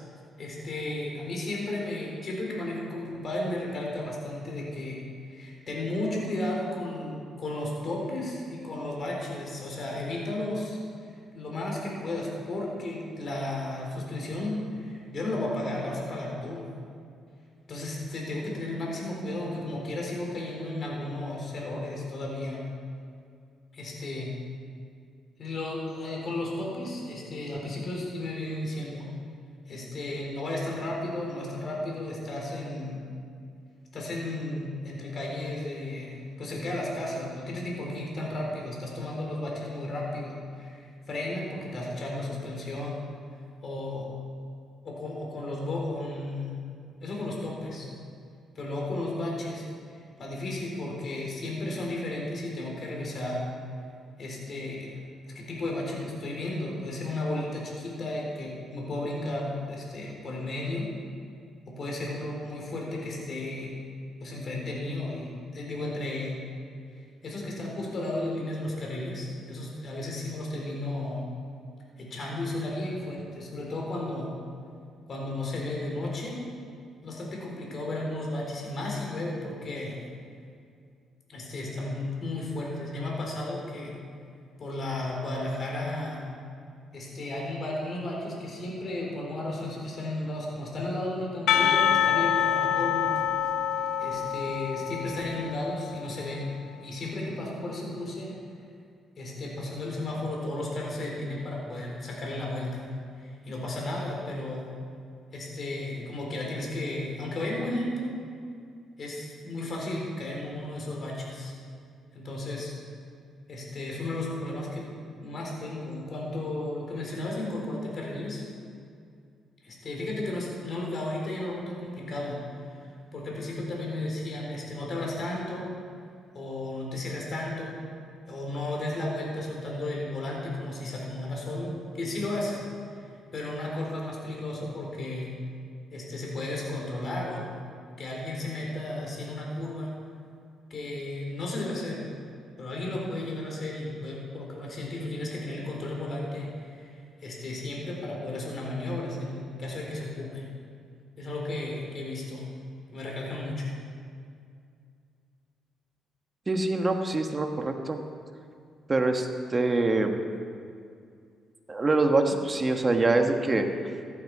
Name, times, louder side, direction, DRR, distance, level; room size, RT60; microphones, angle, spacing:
voice 1, 0.4-5.0 5.3-10.8 11.3-16.7 17.7-22.6 23.7-24.3 25.4-29.1 29.7-33.0 33.9-43.0 43.6-44.1 44.8-46.6 47.0-47.9 48.6-53.5 54.2-55.0 55.3-60.9 61.7-63.7 64.2-66.4 67.2-71.3 72.0-74.3 75.1-76.4 77.0-80.0 81.3-83.9 84.6-86.2 86.9-93.1 94.0-96.6 96.8-98.3 99.2-102.9 103.2-104.7 105.3-108.1 109.0-111.5 112.1-112.7 113.5-114.9 115.2-118.4 119.6-122.4 122.8-122.9 123.1-125.7 126.3-127.8 128.3-132.7 133.3-135.3 135.9-137.4 138.0-139.9 140.7-142.0 142.6-146.9 147.2-150.4 151.2-152.4 152.9-153.8, left 1 dB, 50° left, -2 dB, 4.0 m, -34 dB
Percussion / Church bell, 91.5-96.0, left 9 dB, 80° left, 1.0 m, -26 dB
voice 2, 156.5-158.0 158.9-160.2 161.7-163.7, right 2 dB, 25° right, 4 dB, 1.4 m, -25 dB
15.0 x 11.5 x 4.9 m, 2.3 s
cardioid pair, 90°, 0 cm